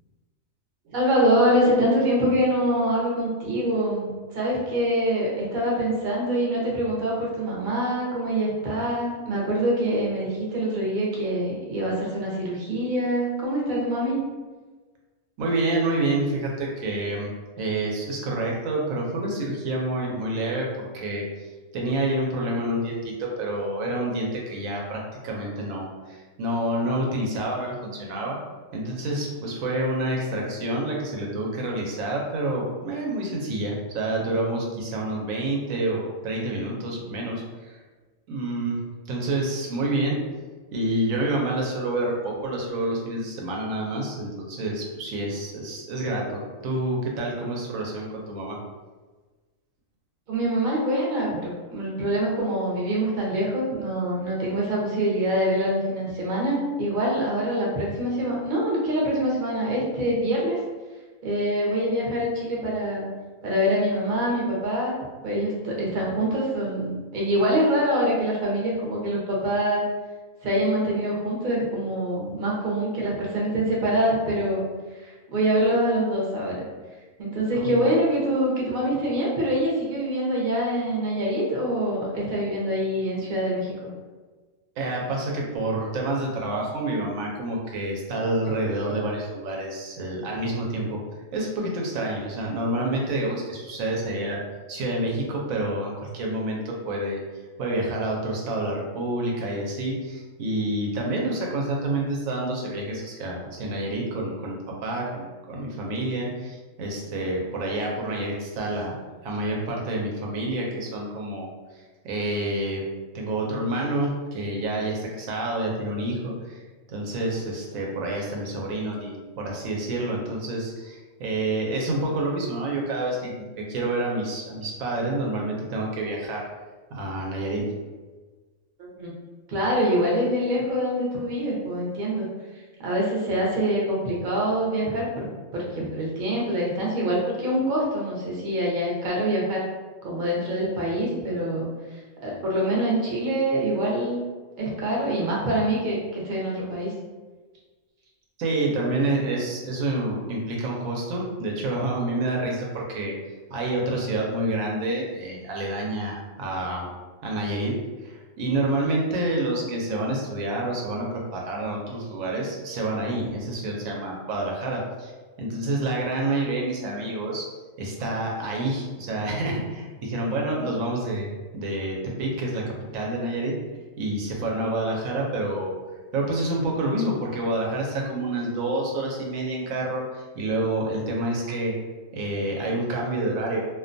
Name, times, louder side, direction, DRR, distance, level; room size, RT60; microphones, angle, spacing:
voice 1, 0.9-14.2 50.3-60.6 61.2-63.0 63.4-65.0 65.2-69.8 70.4-74.6 75.0-76.7 77.2-83.7 128.8-129.1 129.5-132.3 132.8-135.3 135.5-139.6 140.0-144.2 144.6-146.9, right 1 dB, 50° right, -4 dB, 0.7 m, -25 dB
voice 2, 15.4-17.3 17.6-21.3 21.7-28.4 28.7-37.8 38.3-38.8 39.1-40.2 40.7-48.6 77.5-77.8 84.8-91.0 91.3-94.4 94.7-97.2 97.6-109.0 109.2-112.9 113.1-116.6 116.9-126.5 126.9-127.7 148.4-153.1 153.5-156.9 157.2-165.1 165.4-167.5 167.8-173.5 174.0-175.7 176.1-181.7 182.1-183.6, right 1 dB, 85° right, -1 dB, 1.0 m, -28 dB
2.5 x 2.2 x 2.5 m, 1.3 s
omnidirectional pair, 1.4 m